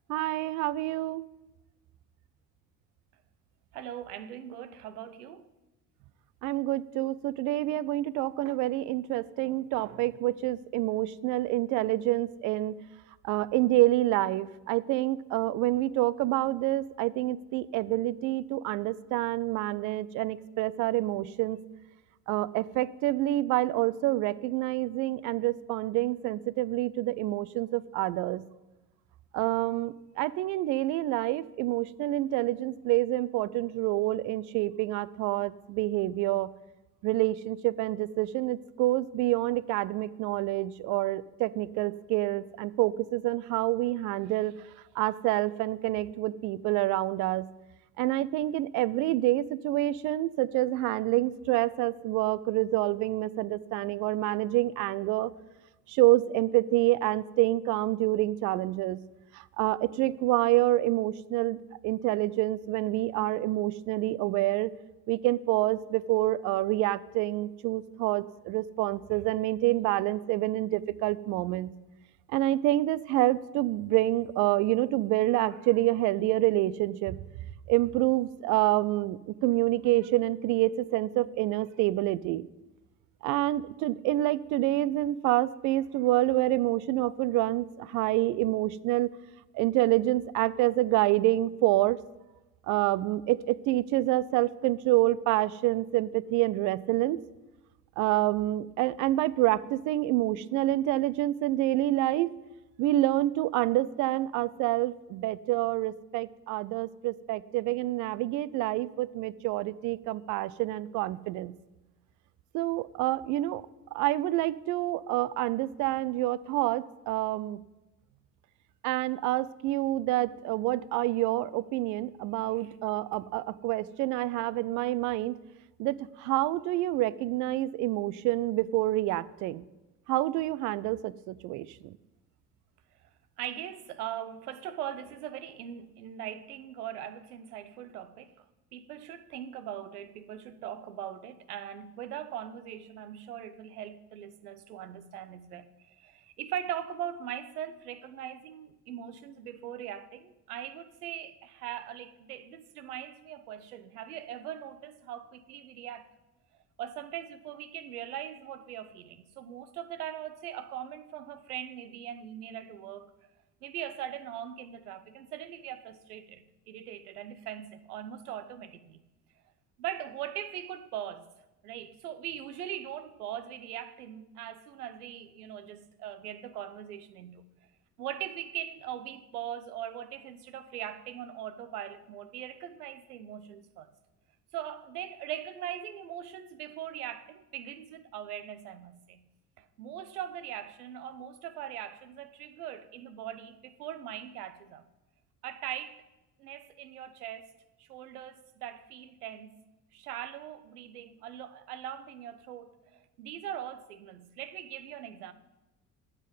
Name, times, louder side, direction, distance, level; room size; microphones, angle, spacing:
voice 1, 0.1-1.2 6.4-12.7 13.2-21.6 22.3-28.4 29.3-36.5 37.0-44.5 45.0-47.5 48.0-55.3 55.9-59.0 59.6-61.6 61.8-64.7 65.1-71.7 72.3-77.2 77.7-82.5 83.2-89.1 89.5-92.0 92.7-97.2 98.0-102.3 102.8-111.5 112.5-113.6 113.9-117.6 118.8-125.3 125.8-129.7 130.1-131.9, right 16 dB, 40° right, 0.5 m, -27 dB
voice 2, 3.7-5.5 122.6-122.7 133.4-138.3 138.7-156.1 156.8-163.1 163.6-169.0 169.8-171.3 171.6-177.4 178.0-183.9 184.5-189.2 189.6-194.8 195.4-196.0 196.4-197.5 197.8-199.6 199.9-205.3, right 11 dB, 70° right, 0.8 m, -40 dB
11.5 x 8.2 x 5.1 m
figure-of-eight pair, 55°, 46 cm